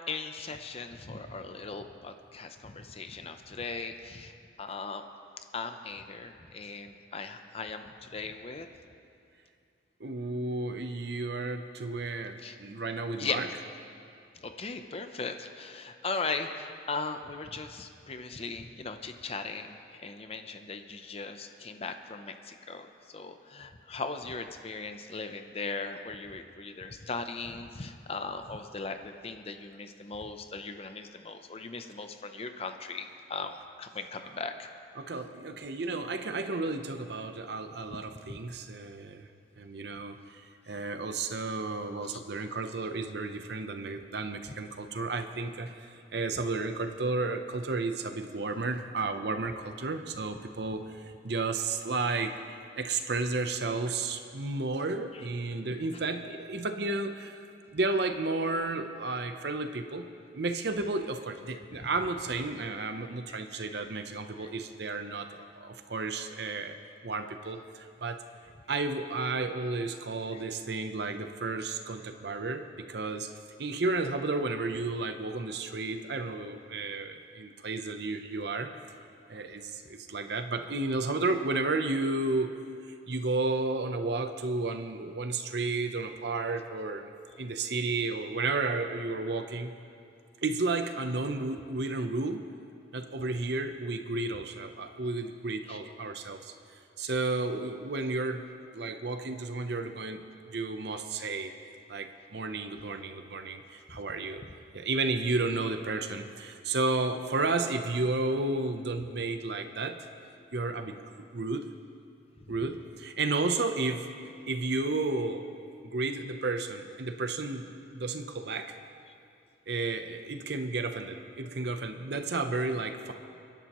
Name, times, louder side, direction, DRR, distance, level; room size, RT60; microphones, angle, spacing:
voice 1, 0.1-4.3 4.6-5.0 5.5-8.7 12.4-12.6 13.2-13.4 14.4-34.7 38.3-38.4 42.1-42.2 55.1-55.2 55.7-55.8 61.7-61.9 63.3-63.9 64.4-64.5 95.7-95.8, left 4 dB, 30° left, 7 dB, 0.6 m, -38 dB
voice 2, 10.0-13.5 34.2-34.3 35.0-39.3 39.6-40.4 40.7-50.8 51.2-57.4 57.7-60.1 60.3-66.8 67.0-68.2 68.7-73.3 73.6-78.7 79.3-82.5 83.1-87.1 87.4-89.7 90.4-92.4 92.9-96.5 97.0-98.4 98.7-101.5 101.9-104.4 104.7-110.0 110.5-111.0 111.3-111.7 112.5-114.1 114.5-115.5 115.8-118.7 119.7-123.1, right 3 dB, 60° right, 8 dB, 0.8 m, -32 dB
29.5 x 11.0 x 3.1 m, 2.4 s
head